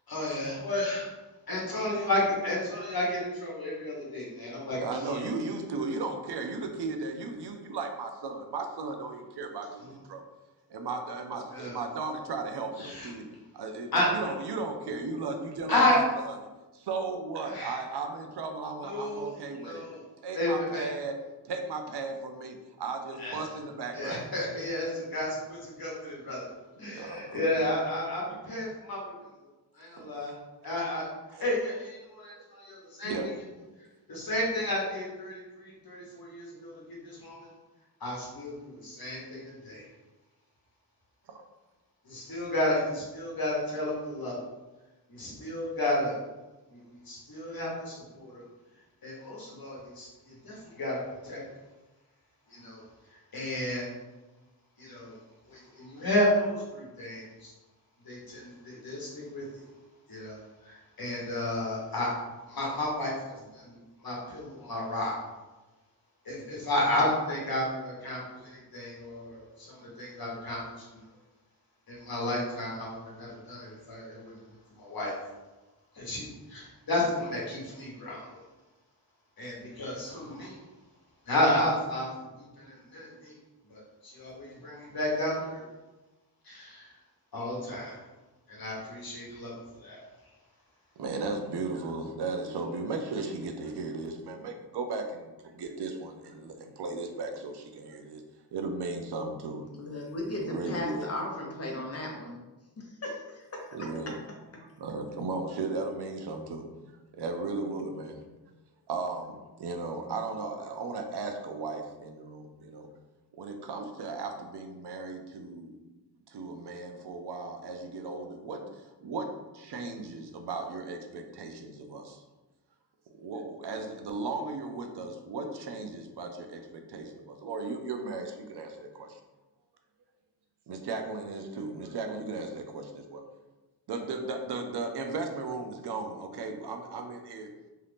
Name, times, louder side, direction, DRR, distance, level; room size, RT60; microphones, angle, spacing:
voice 1, 0.1-1.0 1.5-5.2 9.8-9.9 11.5-11.8 12.8-13.1 13.9-14.1 15.7-16.0 17.5-17.8 18.8-19.3 19.6-20.0 20.3-20.9 23.2-23.4 23.9-26.5 26.8-29.1 29.7-30.4 30.6-31.0 31.4-33.1 34.1-36.7 37.0-37.5 38.0-39.9 42.1-44.4 45.1-46.2 46.7-48.4 49.0-51.0 51.2-51.4 52.5-52.8 53.3-53.9 54.8-55.1 55.5-57.5 58.0-59.6 60.1-60.4 60.6-62.1 62.5-65.1 66.2-70.9 71.9-74.4 74.8-75.1 75.9-78.3 79.4-80.6 81.3-83.3 83.7-85.6 86.4-86.9 87.3-87.9 88.5-89.5 89.8-90.0, left 1 dB, 65° left, -4 dB, 1.0 m, -32 dB
voice 2, 4.7-10.2 10.7-13.3 13.5-16.3 16.7-19.9 20.2-21.2 21.4-24.2 26.9-27.6 29.9-30.1 31.3-31.4 32.4-32.5 33.0-33.3 91.0-98.2 98.5-99.7 100.3-101.1 103.7-104.2 104.8-106.7 107.1-108.2 108.9-112.9 113.3-115.8 116.3-122.2 123.1-129.2 130.7-133.2 133.9-137.5, right 3 dB, 85° right, 5 dB, 0.5 m, -36 dB
voice 3, 99.7-102.3 102.8-104.1, left 1 dB, 40° left, 0 dB, 0.7 m, -36 dB
2.7 x 2.4 x 3.4 m, 1.1 s
wide cardioid pair, 90°, 39 cm